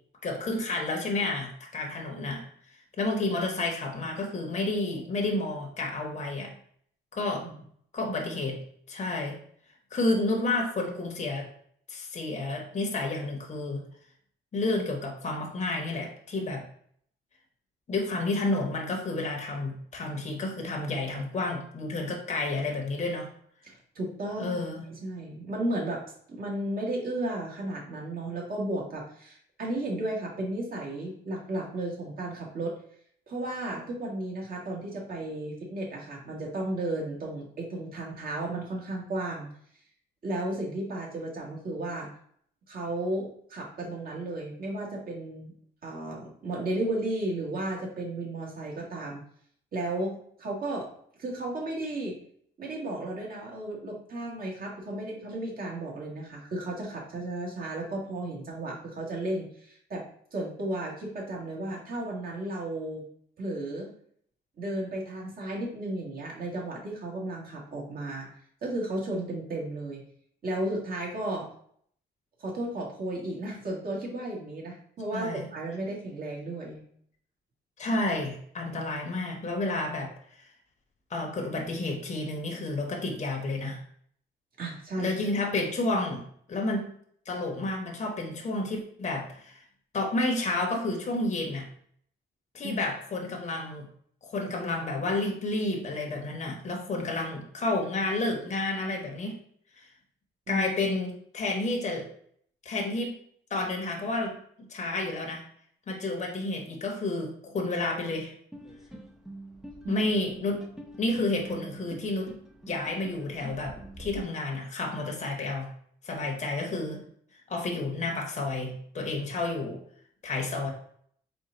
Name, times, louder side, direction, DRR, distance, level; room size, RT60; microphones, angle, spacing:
voice 1, 0.2-2.4 3.0-6.5 7.1-7.4 7.9-8.6 8.9-9.4 9.9-11.5 11.9-13.8 14.5-16.6 17.9-23.3 24.4-24.8 75.1-75.4 77.8-80.1 81.1-83.8 85.0-86.2 86.5-86.9 87.3-89.6 89.9-91.7 92.5-93.9 94.2-99.4 99.8-99.9 100.5-102.0 102.6-103.2 103.5-104.4 104.7-105.4 105.9-108.3 109.9-110.6 111.0-112.3 112.7-115.7 116.0-117.0 117.5-119.8 120.2-120.7, left 2 dB, 35° left, 0 dB, 1.0 m, -30 dB
voice 2, 23.6-24.6 24.9-26.0 26.3-32.7 33.3-39.5 40.2-42.1 42.7-45.5 45.8-49.2 49.7-50.9 51.2-52.2 52.6-60.0 60.3-63.0 63.4-63.9 64.6-68.3 68.6-70.0 70.4-71.5 72.4-76.8 84.6-85.1 92.6-92.8 100.5-100.7 109.8-110.0, right 1 dB, 45° right, -3 dB, 1.8 m, -34 dB
sound 1, 108.5-114.2, right 1 dB, ahead, 0.8 m, -44 dB
4.3 x 2.4 x 3.8 m, 0.63 s
cardioid pair, 90°, 20 cm